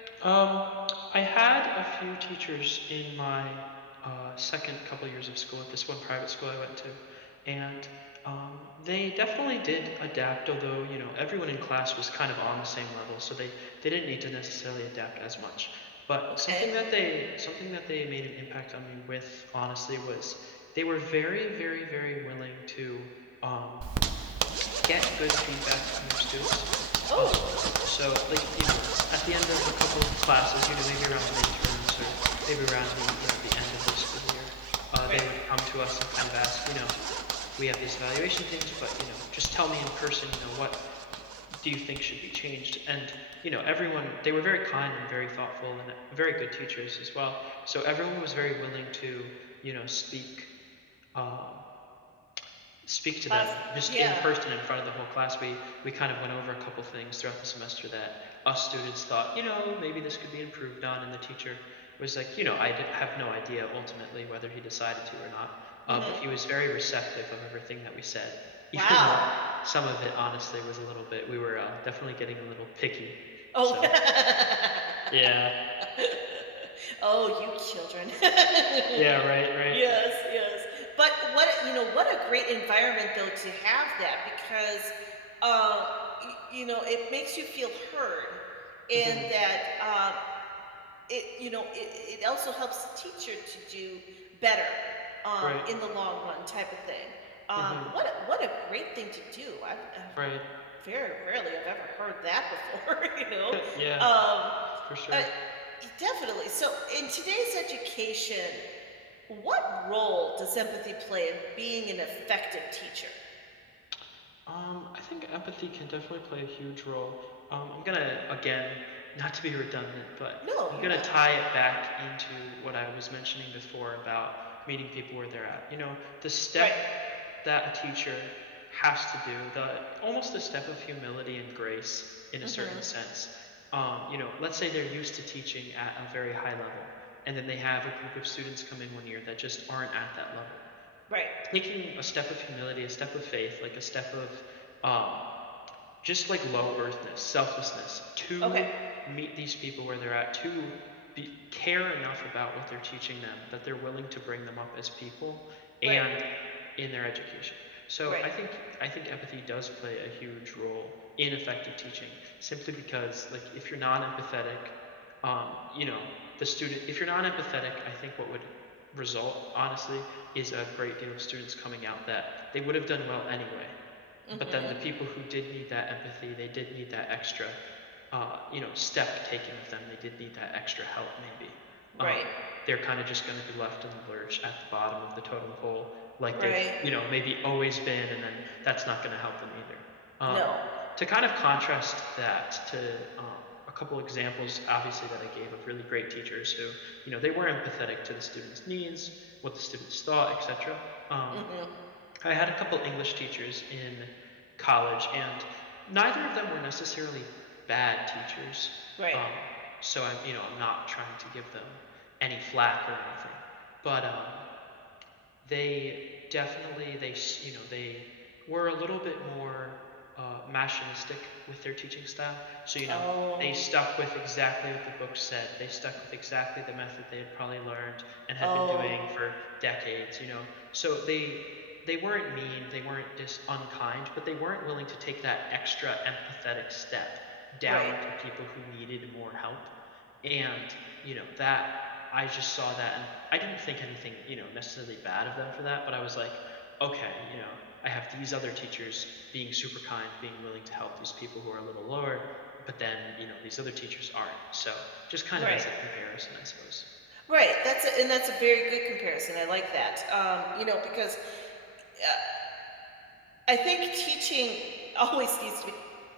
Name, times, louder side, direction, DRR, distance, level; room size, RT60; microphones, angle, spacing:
voice 1, 0.2-0.6 0.9-3.6 4.0-23.1 23.4-23.9 24.9-27.3 27.8-34.5 34.9-36.9 37.6-41.0 41.5-50.5 51.1-51.5 52.4-52.5 52.8-68.3 68.7-69.2 69.6-73.1 73.7-73.8 75.1-75.6 79.0-79.8 89.0-89.3 95.4-95.6 97.6-97.9 100.2-100.4 103.5-104.1 104.8-105.2 114.1-114.2 114.5-126.7 127.4-128.3 128.7-132.0 132.3-133.5 133.7-136.9 137.2-140.6 141.5-145.2 146.0-148.7 149.1-150.7 151.2-156.2 156.8-158.5 158.8-160.9 161.2-164.6 165.2-166.1 166.4-168.5 168.9-172.2 172.5-173.7 174.4-177.7 178.1-182.2 182.7-189.8 190.2-190.5 191.0-193.4 193.8-200.8 201.1-201.4 202.2-204.3 204.6-207.3 207.7-208.7 209.1-209.4 209.8-213.4 213.8-214.4 215.5-216.0 216.3-218.0 218.5-219.8 220.2-223.0 223.4-229.3 229.6-231.4 231.8-237.1 237.6-239.6 240.2-240.7 241.0-241.7 242.1-249.1 249.3-252.2 252.8-255.6 255.9-256.8, left 4 dB, 45° left, 6 dB, 0.5 m, -33 dB
Zipper (clothing), 23.8-42.0 42.3-42.4 42.7-42.8 43.1-43.6, right 7 dB, 90° right, 0.4 m, -32 dB
voice 2, 27.1-27.4 35.1-35.2 53.3-53.5 53.9-54.2 65.9-66.2 68.8-69.2 73.5-74.7 76.0-79.0 79.7-84.8 85.1-85.9 86.2-88.3 88.9-90.2 91.1-94.0 94.4-94.8 95.2-97.1 97.5-100.1 100.8-103.5 104.0-104.4 105.1-105.3 105.8-108.6 109.3-113.1 120.4-121.1 126.6-126.7 132.4-132.8 141.1-141.3 148.4-148.6 155.9-156.0 158.1-158.2 174.3-174.7 181.9-182.2 186.3-186.7 190.3-190.6 201.3-201.7 209.0-209.2 222.9-223.5 228.4-228.9 237.7-237.9 255.4-255.6 257.1-261.5 262.0-262.3 263.5-265.7, right 3 dB, 30° right, 4 dB, 0.5 m, -29 dB
14.0 x 9.7 x 2.9 m, 2.7 s
head